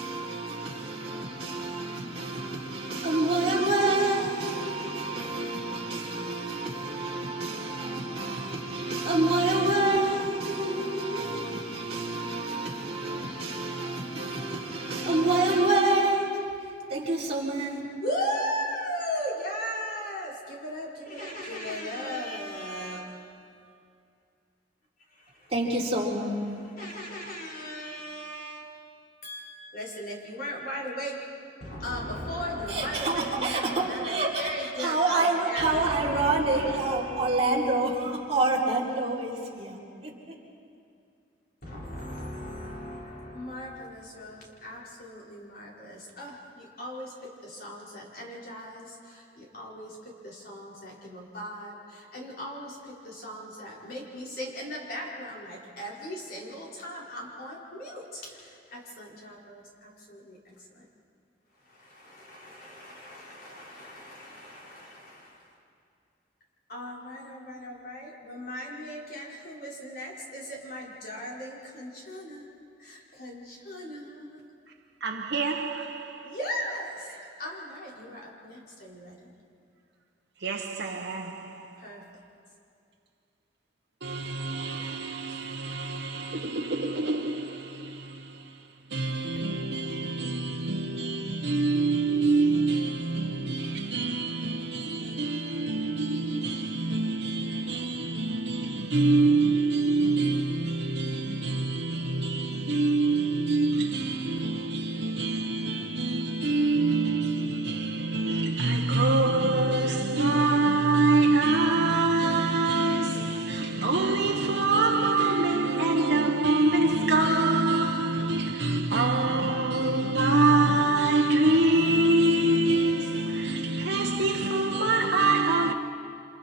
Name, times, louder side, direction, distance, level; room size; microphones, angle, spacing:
voice 1, 0.0-17.8 25.5-26.4 32.7-34.5 34.8-40.3, right 2 dB, 35° right, 3.9 m, -28 dB
voice 2, 18.0-23.3 25.1-25.5 26.5-28.8 29.2-31.2 31.6-37.6 41.6-60.9 61.6-65.5 66.7-74.5 76.2-79.3 81.8-82.0, equal, 55° left, 4.7 m, -38 dB
voice 3, 75.0-76.3 80.4-81.8 84.0-88.5 88.9-125.7, right 2 dB, 70° right, 1.0 m, -25 dB
29.0 x 26.5 x 4.4 m
head